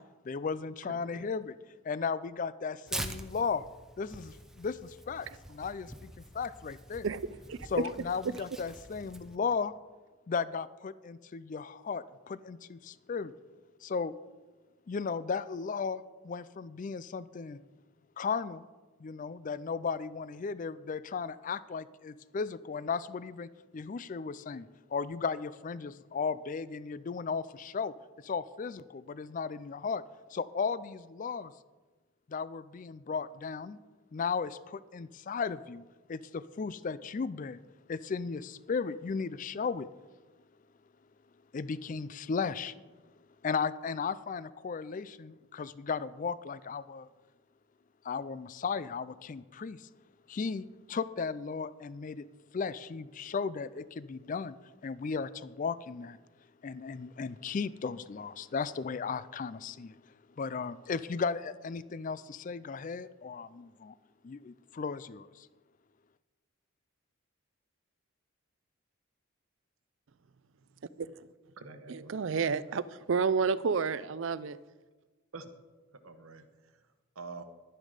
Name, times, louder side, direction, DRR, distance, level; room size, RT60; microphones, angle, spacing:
voice 1, 0.2-1.6 1.8-3.6 4.0-7.1 7.7-9.7 10.3-13.3 13.8-14.1 14.9-17.6 18.2-18.6 19.0-30.0 30.3-31.5 32.3-33.8 34.1-35.8 36.1-37.6 37.9-39.9 41.5-42.7 43.4-47.1 48.0-49.9 50.3-52.3 52.5-54.5 54.8-56.2 56.6-60.0 60.4-63.9 64.2-65.5, left 5 dB, 35° left, 17 dB, 0.3 m, -35 dB
voice 2, 0.8-1.3 71.6-72.3 75.3-75.5 75.9-77.4, right 3 dB, 80° right, 8 dB, 1.1 m, -48 dB
Tearing, 2.9-9.4, right 1 dB, ahead, 0.6 m, -44 dB
voice 3, 71.9-74.6, right 5 dB, 60° right, 16 dB, 0.4 m, -30 dB
11.5 x 10.0 x 5.0 m, 1.2 s
head